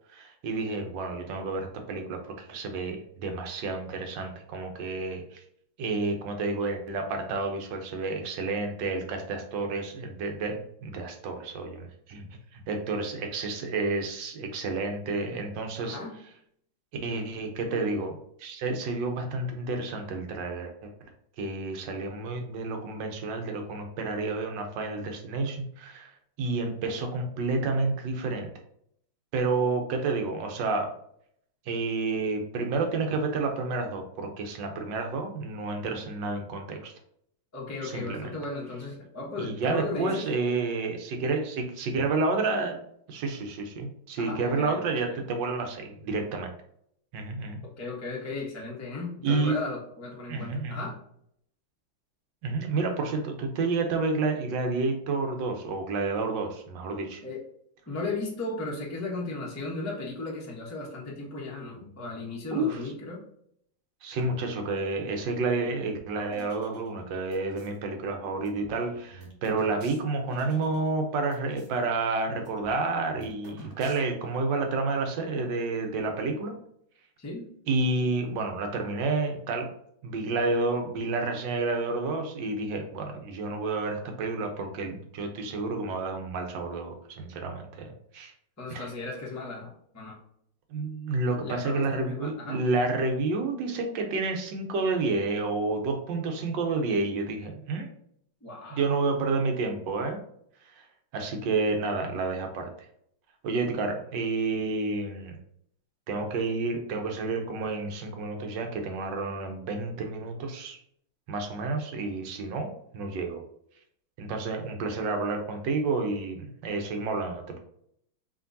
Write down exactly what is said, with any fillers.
Y dije, bueno, yo tengo que ver esta película porque es que se ve demasiado interesante. Como que, eh, como te digo, el apartado visual se ve excelente, el cast de actores, de, de, de actores, óyeme, de actores ex- es, es excelente. Entonces, Ajá. eh, ¿qué te digo? Se, se vio bastante interesante el trailer, que salió muy de lo convencional, de lo que uno esperaría ver en una Final Destination, y empezó completamente diferente. Pero, ¿qué te digo? O sea, eh, primero tienes que verte las primeras dos, porque sin las primeras dos no entras en nada en contexto, Ok, ok, bastante simplemente. bueno. Entonces, ah, pues, Y ya bueno que me después, dices. eh, si quieres, si, si quieres ver la otra, sí, sí, sí, sí. Si Ajá, quieres ver la dime. otra, ya te, te vuelven las seis directamente. Ujú, ujú. Ok, ok, ok, excelente, ¿eh? Entonces voy Y, a, lo voy a tomar en ujú, cuenta. ujú, Ajá. ujú. Mira, por cierto, ¿tú te llegaste a ver Gla- Gladiator dos o Gladiador dos, mejor dicho? Eh, no la he visto, pero sé que es la continuación de una película que salió hace bastante tiempo ya, ¿no? O al inicio de los dos Uf. mil creo. Sí, muchacho, que ese Gladi- el Gladiador uno que es de mis películas favoritas y tal, pero la vi como con ánimo para, re- para recordar y, y tal, eh, cómo iba la trama de la, se- de, de la película. ¿Sí? Y bueno, la terminé, tal, vi Gladiador, vi la reseña de Gladiador dos y dije, bueno, yo no voy a ver esta película porque yo estoy seguro que me va a dar un mal sabor de boca, sinceramente. Entonces consideras que es mala, ¿o no? Mm, Lo que La pasa es que la encontraste muy review, mal. Ajá. la review dice que tiene cinco de diez o dos punto cinco de diez y yo dije, "Mm, yo no Wow. voy a perder mi tiempo, ¿eh?" Así que nada, la dejé aparte. Oye, Edgar, eh, tengo que ir, tengo que salir como en cinco minutos ya, que tengo una reunión en veinte minutos, más o menos, y si no, no llego. Entonces, un placer hablar contigo y eh, seguimos hablando.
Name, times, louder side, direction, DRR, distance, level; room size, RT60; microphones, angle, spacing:
voice 1, 0.1-5.4 5.8-12.3 12.5-16.0 17.0-18.1 18.4-20.9 21.4-26.1 26.4-28.5 29.3-30.9 31.7-36.9 37.8-38.3 39.4-42.8 43.1-46.5 47.1-47.6 49.2-49.6 50.3-50.8 52.4-57.2 62.5-62.8 64.0-76.6 77.7-79.7 80.0-87.9 88.1-88.3 88.7-88.9 90.7-97.9 98.7-100.2 100.8-100.9 101.1-102.7 103.4-105.4 106.1-110.8 111.3-113.4 114.2-117.6, right 3 dB, 65° right, 4 dB, 1.3 m, -30 dB
voice 2, 15.8-16.1 37.5-40.2 44.2-45.2 47.6-51.0 57.2-57.4 57.9-63.2 77.2-77.5 88.6-90.2 91.2-92.6 98.4-98.9, left 3 dB, 20° left, -3 dB, 0.4 m, -36 dB
sound 1, 66.3-67.8 68.3-71.8 72.0-72.1 72.3-74.3, right 3 dB, 45° right, 1.0 m, -49 dB
5.0 x 3.0 x 2.6 m, 0.69 s
omnidirectional pair, 2.3 m